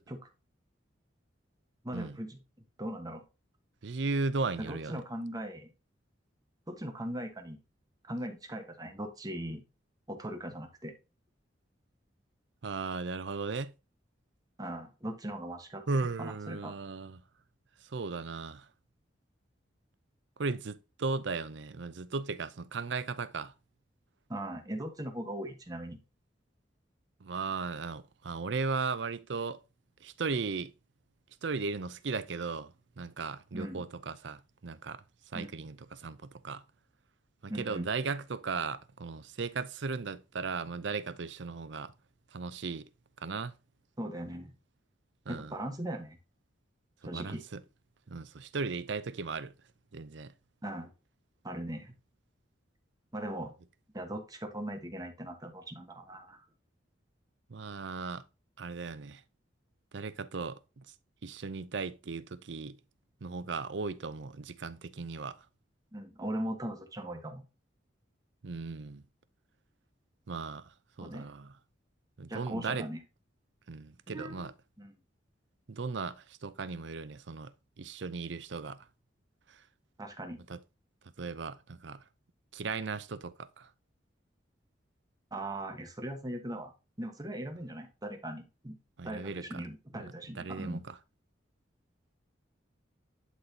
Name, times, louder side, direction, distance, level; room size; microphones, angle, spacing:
voice 1, 1.8-2.4 2.8-3.2 4.6-5.7 6.7-7.6 8.0-9.6 10.1-10.9 14.6-15.8 16.2-16.7 24.3-26.0 33.5-33.8 35.3-35.5 37.5-37.9 44.0-44.5 45.3-46.2 47.0-47.4 50.6-50.9 51.4-51.9 53.1-53.5 53.9-56.4 65.9-67.4 71.0-71.3 72.3-73.0 74.1-74.5 74.8-75.0 80.0-80.4 85.3-86.7 87.0-88.7 89.0-90.8, right 1 dB, 20° right, 1.4 m, -39 dB
voice 2, 3.8-5.0 12.6-13.7 15.9-17.2 17.8-18.7 20.4-23.5 27.2-29.6 30.0-30.7 31.4-35.0 35.3-36.6 37.4-41.9 42.3-42.9 43.2-43.5 45.3-45.6 47.0-47.6 48.1-49.5 49.9-50.3 57.5-58.2 58.6-59.2 59.9-60.9 61.2-62.8 63.2-65.4 68.4-69.0 70.3-71.5 72.2-72.9 73.7-74.5 75.7-77.5 77.8-78.9 79.5-79.6 80.4-80.6 81.2-82.0 82.5-83.7 89.0-89.6 90.0-90.9, right 4 dB, 70° right, 0.6 m, -36 dB
11.0 x 4.1 x 2.9 m
head